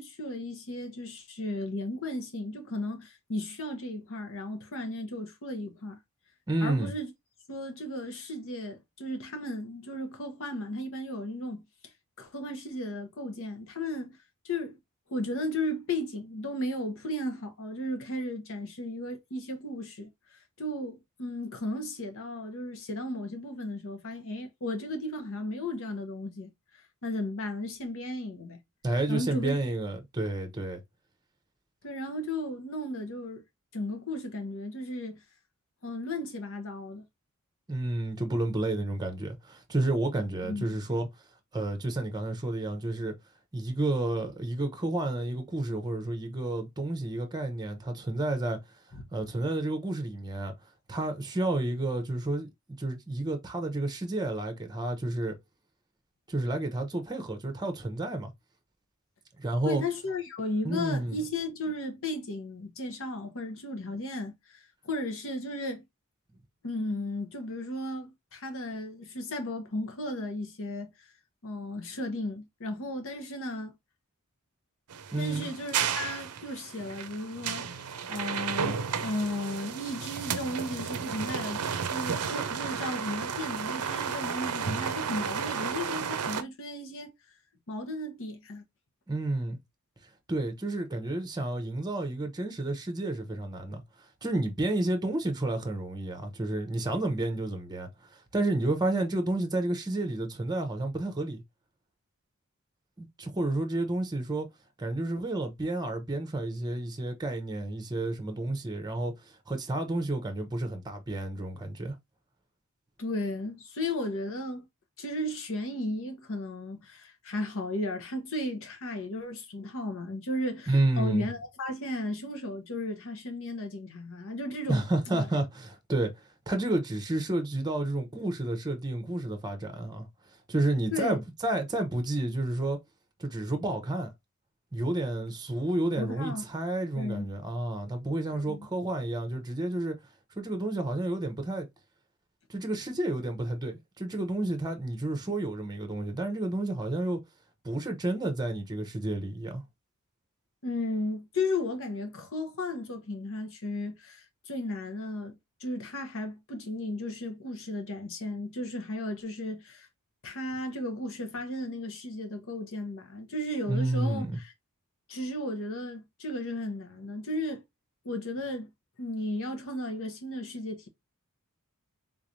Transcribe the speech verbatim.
去了一些就是连贯性，就可能你需要这一块儿，然后突然间就出了一块儿，而不嗯是说这个世界就是他们就是科幻嘛，它一般就有那种科幻世界的构建，他们就是我觉得就是背景都没有铺垫好，就是开始展示一个一些故事，就嗯可能写到就是写到某些部分的时候，发现哎我这个地方好像没有这样的东西，那怎么办呢？就现编一个呗。哎，就现然后就跟编一个，对对，对，然后就弄的就是整个故事感觉就是嗯乱七八糟的。嗯，就不伦不类的那种感觉。就是我感觉，就嗯是说，呃，就像你刚才说的一样，就是一个一个科幻的一个故事，或者说一个东西、一个概念，它存在在，呃，存在的这个故事里面，它需要一个，就是说，就是一个它的这个世界来给它，就是就是来给它做配合，就是它要存在嘛。然对，后，它需要有一个一嗯。些就是背景介绍或者基础条件，或者是就是嗯，就比如说它的是赛博朋克的一些嗯设定，然后但是呢，但是就是他就写了，比如说嗯嗯，一只这种东西是不存在的，就是就就叫什么电子一只这种东西不存在，就很矛盾，我就觉得它可能会出现一些矛盾的点。嗯，对，就是感觉想要营造一个真实的世界是非常难的。就是你编一些东西出来很容易啊，就是你想怎么编你就怎么编，但是你就会发现这个东西在这个世界里的存在好像不太合理，就或者说这些东西说感觉就是为了编而编出来一些一些概念，一些什么东西，然后和其他的东西又感觉不是很搭边这种感觉。对，所以我觉得其实悬疑可能还好一点儿，它最差也就是俗套嘛，就是呃，原来嗯，发现凶手就是他身边的警察，就这种，哎，对，它这个只是涉及到这种故事的设定、故事的发展啊，就是你再对，不再再不济，就是说，就只是说不好看，有点俗，有点容易俗套，猜这种感对，觉啊，它不会像说科幻一样，就直接就是说这个东西好像有点不太，就这个世界有点不太对，就这个东西它你就是说有这么一个东西，但是这个东西好像又不是真的在你这个世界里一样。嗯，就是我感觉科幻作品它其实最难的，就是它还不仅仅就是故事的展现，就是还有就是它这个故事发生的那个世界的构建吧。就是有的时候，嗯其实我觉得这个是很难的，就是我觉得你要创造一个新的世界体。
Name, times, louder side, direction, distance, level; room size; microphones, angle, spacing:
voice 1, 0.0-6.0 6.6-7.1 7.5-11.6 12.2-14.2 14.4-14.8 15.1-26.5 27.0-28.6 29.1-29.5 31.8-33.4 33.7-35.2 35.8-37.1 40.4-40.8 48.9-49.0 59.6-65.8 66.6-71.1 71.4-73.7 75.2-81.6 81.9-87.1 87.7-88.6 113.0-114.6 115.0-125.3 130.9-131.2 136.0-136.4 136.9-137.3 138.3-138.7 150.6-155.3 155.6-159.9 160.2-164.5 165.1-167.6 168.0-168.7 169.0-170.9, left 1 dB, 65° left, 0.9 m, -35 dB
voice 2, 6.5-6.9 28.8-30.8 37.7-41.1 41.5-43.1 43.5-48.6 49.1-50.5 50.9-55.4 56.3-58.3 59.4-59.8 60.6-61.2 75.1-75.5 89.1-89.6 90.3-93.8 94.2-101.4 103.0-104.5 104.8-112.0 120.7-121.3 124.7-126.1 126.5-130.1 130.5-132.8 133.2-134.1 134.7-140.0 140.4-141.7 142.5-147.2 147.6-149.6 163.7-164.3, right 2 dB, 20° right, 0.8 m, -30 dB
sound 1, 74.9-86.4, right 6 dB, 85° right, 0.6 m, -33 dB
3.7 x 3.2 x 2.6 m
head